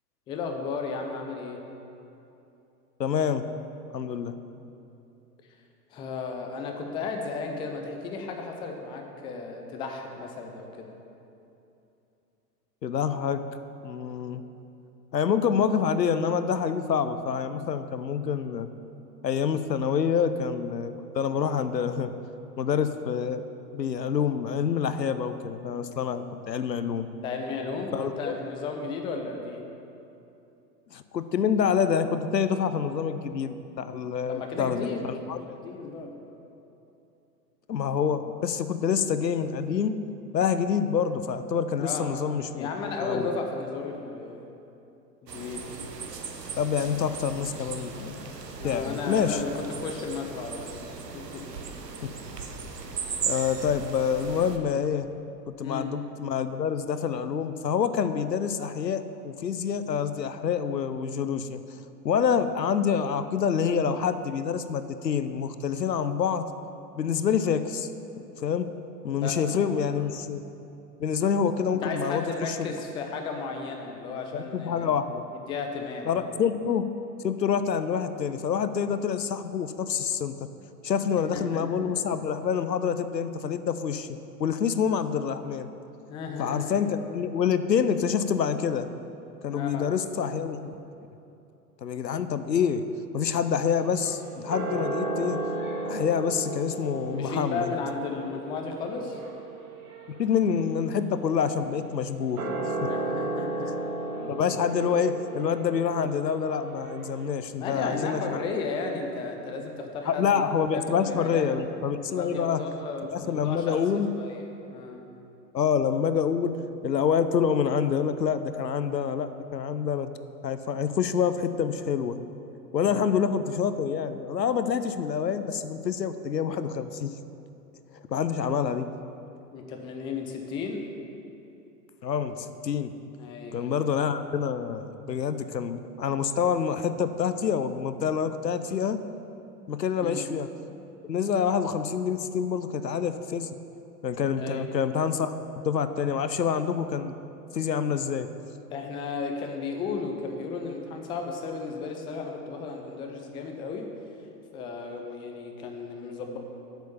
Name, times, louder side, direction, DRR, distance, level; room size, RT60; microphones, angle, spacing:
voice 1, 0.3-1.6 5.9-10.9 27.2-29.6 34.3-35.0 35.5-36.2 41.8-42.1 42.5-44.4 45.2-45.6 48.6-50.8 51.1-51.4 55.6-55.9 69.2-70.1 71.7-74.9 75.3-76.3 81.3-81.4 86.1-86.6 89.5-89.9 97.1-99.2 102.9-103.7 107.6-110.4 110.7-111.5 112.1-113.8 114.2-115.0 122.8-123.3 129.5-130.9 133.2-133.8 140.0-140.2 144.4-144.6 148.7-153.9 154.5-156.4, left 4 dB, 10° left, 3 dB, 0.4 m, -34 dB
voice 2, 3.0-3.5 3.9-4.4 12.8-13.4 13.8-14.4 15.1-18.7 19.2-22.1 22.6-23.4 23.7-27.1 27.9-28.3 30.9-35.4 37.7-40.0 40.3-43.3 46.6-48.2 48.6-49.4 52.0-52.1 53.2-55.1 55.5-61.6 62.0-66.5 67.0-67.9 68.2-68.7 69.0-70.4 71.0-72.7 74.3-75.2 76.1-76.9 77.2-80.5 80.8-84.1 84.4-85.7 86.4-88.9 89.4-90.7 91.8-92.9 93.1-95.4 95.8-97.7 100.2-102.9 104.3-108.4 110.1-112.6 113.0-114.1 115.5-116.5 116.8-120.1 120.4-122.2 122.7-127.1 128.1-128.9 132.0-132.9 133.5-139.0 139.7-140.5 141.0-143.6 144.0-145.3 145.6-147.1 147.5-148.3, left 7 dB, 85° left, 11 dB, 0.6 m, -27 dB
sound 1, 45.3-54.6, right 5 dB, 75° right, 1.0 m, -37 dB
sound 2, 93.5-107.3, right 2 dB, 60° right, 1.6 m, -35 dB
8.0 x 6.3 x 6.9 m, 2.8 s
figure-of-eight pair, 100°, 49 cm